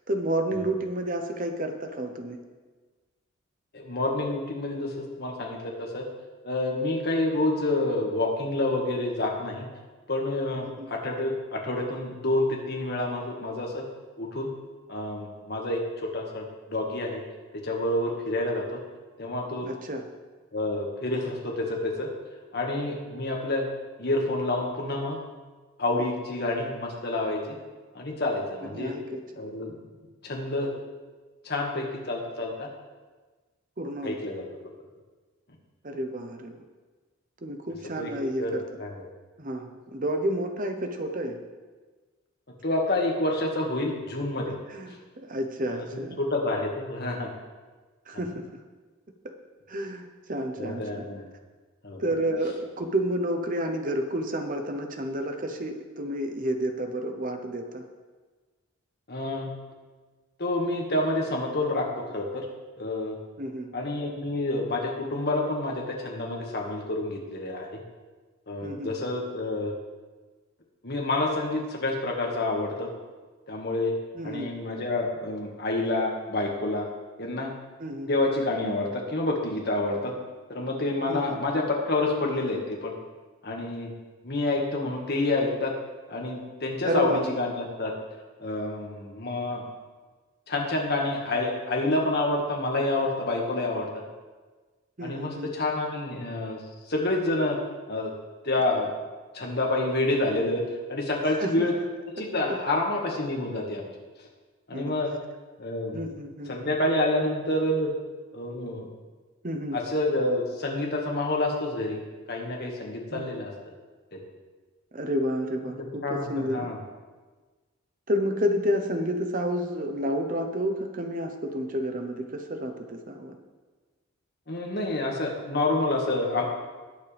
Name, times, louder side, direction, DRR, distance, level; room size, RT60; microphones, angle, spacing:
voice 1, 0.1-2.4 10.7-10.9 19.6-20.0 28.7-29.2 33.8-34.2 35.8-36.6 37.4-38.6 39.4-41.4 44.7-46.2 48.1-48.6 49.7-51.0 52.0-57.8 63.4-63.7 68.6-68.9 74.1-74.5 77.8-78.1 81.1-81.4 86.8-87.3 95.0-95.5 101.4-101.7 102.5-102.6 104.7-104.9 105.9-106.6 109.4-109.8 113.1-113.3 114.9-116.7 118.1-123.4, equal, 40° right, 5 dB, 0.9 m, -30 dB
voice 2, 3.7-6.1 6.4-9.7 10.1-13.8 14.2-14.5 14.9-17.2 17.6-18.8 19.2-19.7 20.5-22.1 22.5-23.7 24.0-25.2 25.8-27.6 27.9-28.9 29.4-29.7 30.2-30.7 31.4-32.7 34.0-34.4 37.9-38.1 38.4-38.9 42.6-44.5 44.9-45.0 45.9-47.3 48.1-48.2 50.6-51.3 51.8-52.0 59.1-59.5 60.4-62.5 62.8-63.2 63.7-67.7 68.5-69.7 70.8-72.9 73.5-73.9 74.2-76.9 77.2-77.5 78.0-80.1 80.5-82.9 83.4-83.9 84.2-85.8 86.1-87.9 88.4-89.6 90.5-94.0 95.0-97.6 97.9-98.1 98.4-98.9 99.3-101.7 102.2-103.9 104.2-104.3 104.7-105.1 105.6-106.0 106.5-107.9 108.3-108.9 109.7-112.0 112.3-113.5 114.1-114.2 115.8-116.8 124.5-126.5, left 2 dB, 50° left, 0 dB, 1.9 m, -28 dB
19.5 x 7.5 x 3.5 m, 1.3 s
head